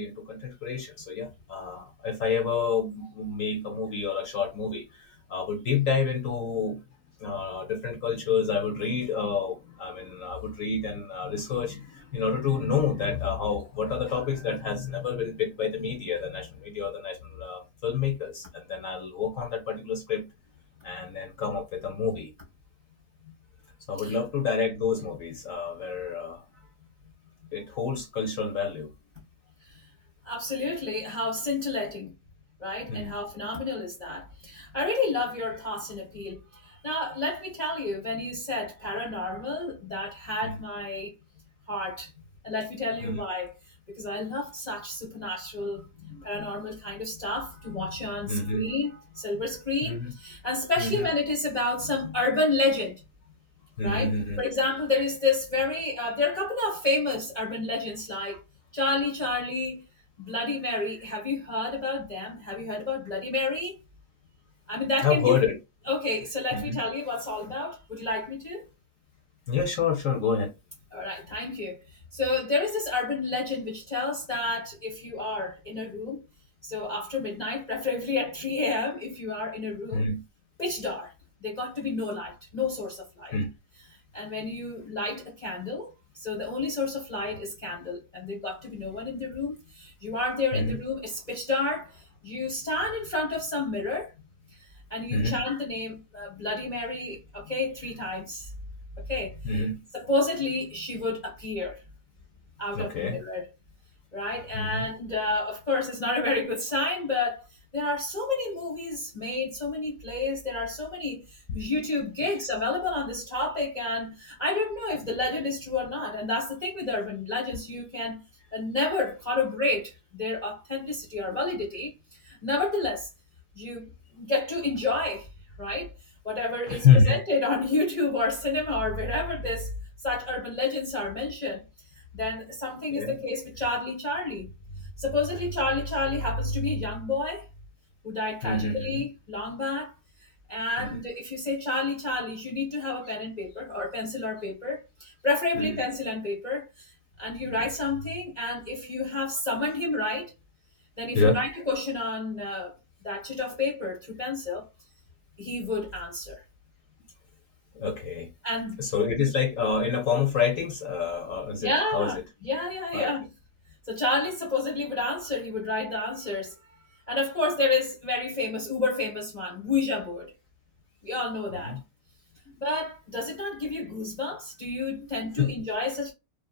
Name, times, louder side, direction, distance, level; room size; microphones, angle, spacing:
voice 1, 0.0-6.8 7.2-20.2 20.8-22.3 23.9-26.4 27.5-28.9 32.9-33.1 40.4-40.6 43.0-43.2 46.1-46.3 48.3-48.7 49.8-50.1 50.8-51.1 53.8-54.4 65.0-65.6 66.5-66.8 69.5-70.5 79.9-80.2 83.3-83.5 90.5-90.8 95.1-95.4 99.4-99.8 102.7-103.2 104.5-104.9 112.2-112.4 121.3-121.4 126.7-127.2 132.9-133.2 138.4-139.0 140.8-141.0 143.1-143.2 145.6-145.8 147.5-147.6 151.1-151.4 157.7-158.3 158.8-162.2 162.9-163.1 171.5-171.8 172.5-172.6 175.0-175.5, left 5 dB, 60° left, 1.0 m, -28 dB
voice 2, 30.2-32.1 32.6-41.1 41.7-42.1 42.4-43.5 43.9-48.9 49.1-53.0 53.8-54.1 54.4-58.4 58.7-59.8 60.2-63.7 64.7-65.4 65.9-68.6 70.9-71.8 72.1-76.2 76.6-80.1 80.6-81.1 81.4-83.3 84.1-94.1 94.5-98.5 99.1-99.4 99.9-101.8 102.6-103.5 104.1-107.4 107.7-118.2 118.5-123.1 123.5-123.8 124.1-125.3 125.6-125.9 126.2-129.7 130.0-131.6 132.1-137.5 138.0-139.9 140.5-146.9 147.2-150.3 151.0-152.7 153.0-154.7 155.4-156.4 158.4-158.8 161.6-163.3 163.8-166.5 167.1-170.3 171.0-171.8 172.6-176.1, left 3 dB, 30° left, 0.8 m, -30 dB
3.1 x 2.4 x 2.2 m
omnidirectional pair, 1.7 m